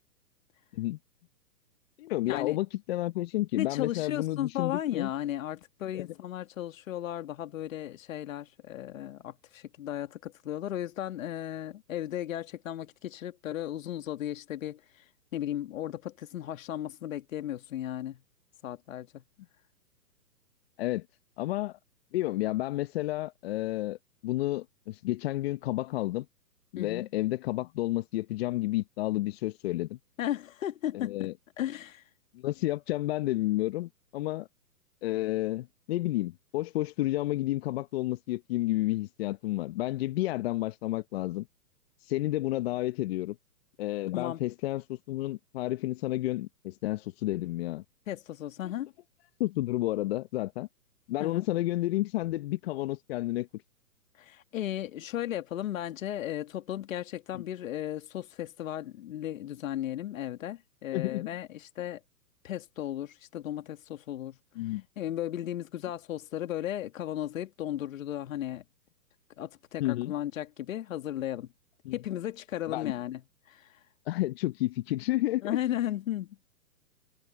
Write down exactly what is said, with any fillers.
Hı hı. Bilmiyorum ya, o Yani vakitte ne yapıyorsun bir ki? de Ben mesela bunu çalışıyorsun falan ya, düşündükçe hani artık böyle insanlar çalışıyorlar, daha böyle şeyler, e, aktif şekilde hayata katılıyorlar. O yüzden e, evde gerçekten vakit geçirip böyle uzun uzadıya işte bir, ne bileyim, orada patatesin haşlanmasını bekleyemiyorsun yani saatlerce. evet, ama bilmiyorum ya, ben mesela e, bunu geçen gün kabak aldım Hı hı. ve evde kabak dolması yapacağım gibi iddialı bir söz söyledim. E, Nasıl yapacağım ben de bilmiyorum ama e, ne bileyim, boş boş duracağıma gideyim kabak dolması yapayım gibi bir hissiyatım var. Bence bir yerden başlamak lazım. Seni de buna davet ediyorum. E, ben Tamam. fesleğen sosunun tarifini sana gön... Fesleğen sosu dedim ya. Pesto sos. Hı hı. Sosudur bu arada zaten. Hı Ben onu hı. sana göndereyim, sen de bir kavanoz kendine kur. Ee, şöyle yapalım bence, e, toplanıp gerçekten bir e, sos festivali düzenleyelim evde. E, ve işte pesto olur, işte domates sos olur. Ne bileyim, böyle bildiğimiz güzel sosları böyle kavanozlayıp dondurucuda hani atıp Hı tekrar hı. kullanacak gibi hazırlayalım. Hepimize çıkaralım Ben yani. çok iyi fikir. Aynen.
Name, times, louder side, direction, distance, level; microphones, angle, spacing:
voice 1, 2.0-5.1 5.9-6.1 20.8-21.0 21.4-21.8 22.1-24.0 24.2-26.2 26.7-30.0 30.9-31.3 32.3-34.5 35.0-41.5 42.0-43.4 43.8-47.8 49.4-50.7 51.1-53.5 57.3-57.4 60.9-61.3 64.5-64.8 69.8-70.1 71.8-72.0 72.7-72.9 74.1-75.6, left 17 dB, 40° left, 1.1 m, -31 dB
voice 2, 3.5-14.8 15.3-18.2 18.6-19.2 26.8-27.1 30.2-31.2 31.6-32.0 44.1-44.4 48.1-48.9 51.2-51.5 54.2-62.0 62.4-64.4 65.0-68.6 69.4-71.5 71.9-73.2 73.5-73.6 75.4-76.3, left 12 dB, 55° left, 2.3 m, -35 dB
hypercardioid pair, 130°, 47 cm